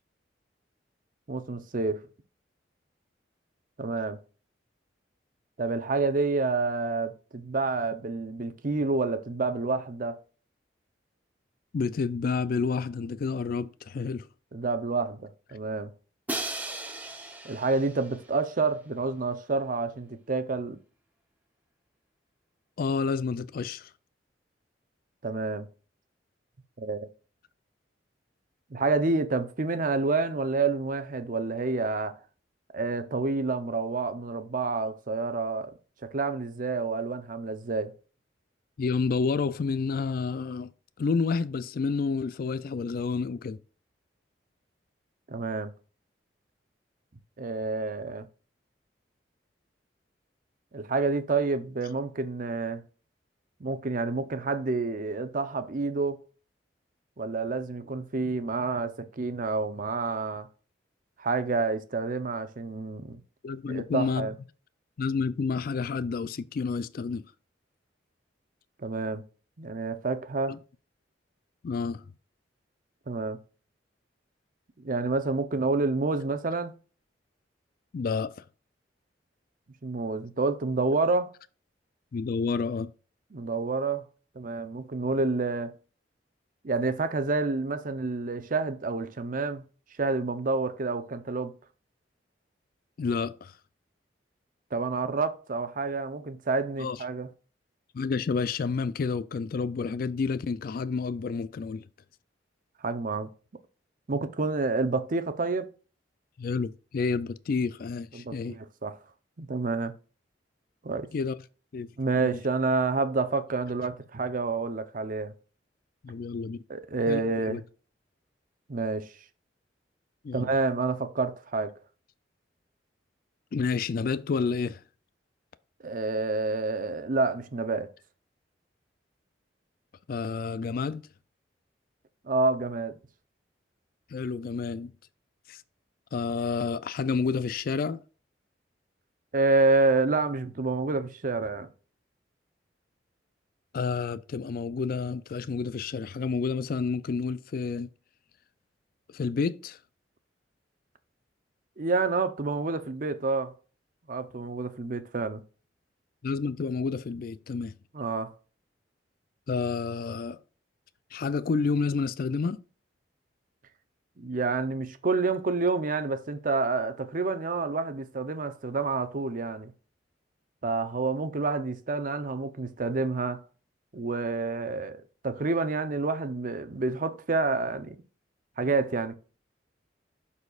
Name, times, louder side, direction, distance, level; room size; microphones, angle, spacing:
voice 1, 1.3-2.0 3.8-4.2 5.6-10.2 14.5-15.9 17.4-20.8 25.2-25.7 26.8-27.0 28.7-32.1 32.7-35.7 36.0-37.9 45.3-45.7 47.4-48.3 50.7-52.8 53.6-56.2 57.2-60.5 61.2-63.2 63.7-64.3 68.8-69.2 69.6-70.5 73.1-73.4 74.8-76.7 79.8-81.3 83.3-84.1 84.4-85.7 86.6-89.6 90.0-91.5 94.7-97.3 102.8-103.3 104.1-105.7 108.1-109.0 109.4-110.0 110.8-111.1 112.0-115.3 116.7-117.6 118.7-119.1 120.3-121.7 125.8-127.9 132.2-132.9 139.3-141.7 151.8-153.5 154.1-155.4 157.9-158.3 164.2-169.7 170.6-173.4 173.9-178.0 178.6-179.1, right 3 dB, 50° right, 0.7 m, -28 dB
voice 2, 11.7-14.3 22.8-23.9 38.8-40.7 41.0-43.6 63.4-64.3 65.0-67.2 70.5-70.6 71.6-72.0 77.9-78.4 82.1-82.9 93.0-93.5 96.8-97.0 97.9-101.8 106.4-108.6 111.1-111.3 111.7-111.9 112.2-112.4 116.0-116.6 117.1-117.6 120.2-120.5 123.5-124.8 130.1-131.0 134.1-134.9 135.5-135.6 136.1-138.0 143.7-147.9 149.1-149.8 156.2-157.7 159.5-160.4 161.1-162.6, left 5 dB, 55° left, 0.4 m, -29 dB
Crash cymbal, 16.3-18.3, right 2 dB, 10° right, 0.9 m, -36 dB
12.0 x 4.2 x 2.4 m
head